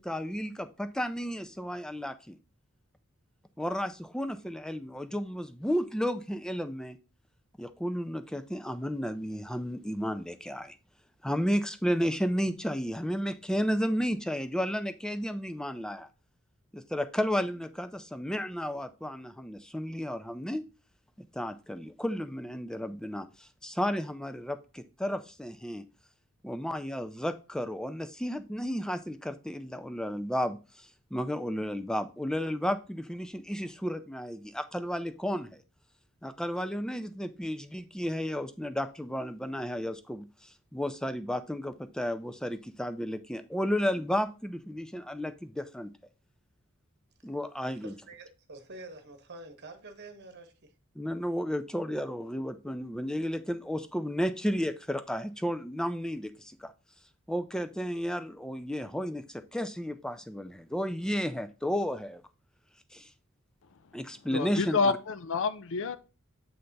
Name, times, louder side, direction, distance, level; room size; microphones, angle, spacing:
voice 1, 0.0-2.4 3.6-7.0 7.6-10.7 11.2-16.1 16.7-20.6 21.4-23.3 23.6-25.8 26.4-30.6 31.1-35.5 36.2-40.3 40.7-45.9 47.2-47.9 51.0-56.3 56.6-56.7 57.3-62.2 62.9-63.1 63.9-64.8, equal, 5° left, 0.4 m, -32 dB
voice 2, 47.7-50.7, right 2 dB, 50° right, 1.1 m, -47 dB
voice 3, 64.3-66.0, left 4 dB, 60° left, 0.5 m, -28 dB
7.8 x 3.4 x 3.9 m
head